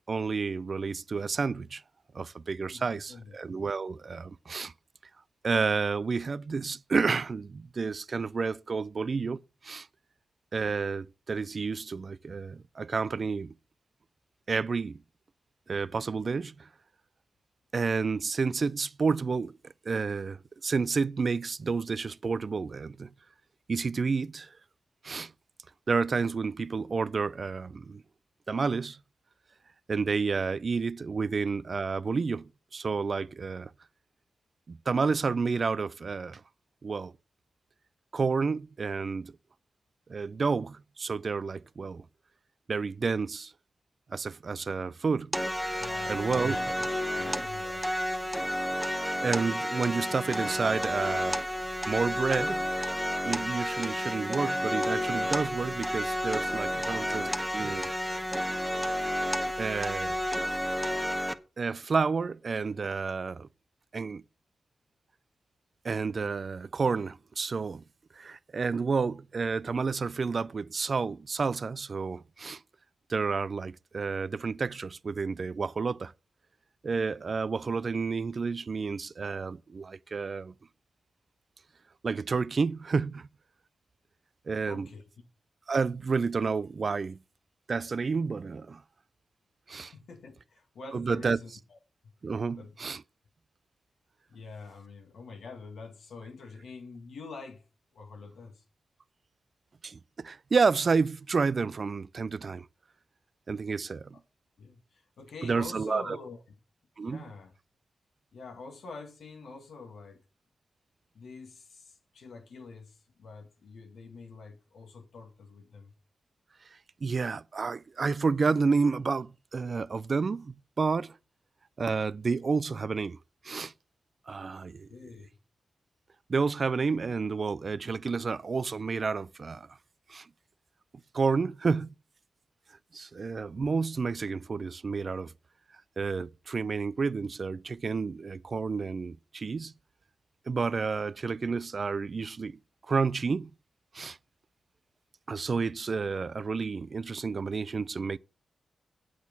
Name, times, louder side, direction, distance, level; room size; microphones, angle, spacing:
voice 1, 0.1-1.8 2.1-4.7 5.4-9.9 10.5-13.5 14.5-15.0 15.7-16.7 17.7-23.1 23.7-24.5 25.0-25.3 25.9-28.0 28.5-29.0 29.9-33.7 34.7-36.4 36.8-37.1 38.1-39.4 40.1-42.0 42.7-43.5 44.1-45.4 46.1-46.7 48.8-49.0 49.2-51.4 51.9-52.6 53.2-57.3 57.5-57.9 59.6-60.2 61.6-63.5 63.9-64.2 65.8-67.8 68.2-72.6 73.1-76.1 76.8-80.5 82.0-83.3 84.5-84.9 85.7-87.2 87.7-88.8 89.7-89.9 90.9-91.4 92.2-93.0 99.8-102.7 103.5-104.2 105.4-106.2 107.0-107.2 117.0-121.2 121.8-123.2 123.4-123.7 124.3-124.9 126.3-129.7 130.1-130.3 131.1-131.9 132.9-135.3 136.0-139.7 140.5-142.6 142.9-143.5 143.9-144.2 145.3-148.2, right 4 dB, 60° right, 0.4 m, -30 dB
voice 2, 2.7-3.4 45.8-47.9 56.7-57.3 84.7-85.0 89.9-91.8 92.5-92.8 94.3-97.6 97.9-98.6 104.6-106.4 107.0-107.5 108.3-110.2 111.1-115.9 124.9-125.3, left 4 dB, 85° left, 1.9 m, -46 dB
sound 1, 45.3-61.3, equal, ahead, 1.0 m, -31 dB
8.2 x 6.3 x 5.4 m
cardioid pair, 50°, 0 cm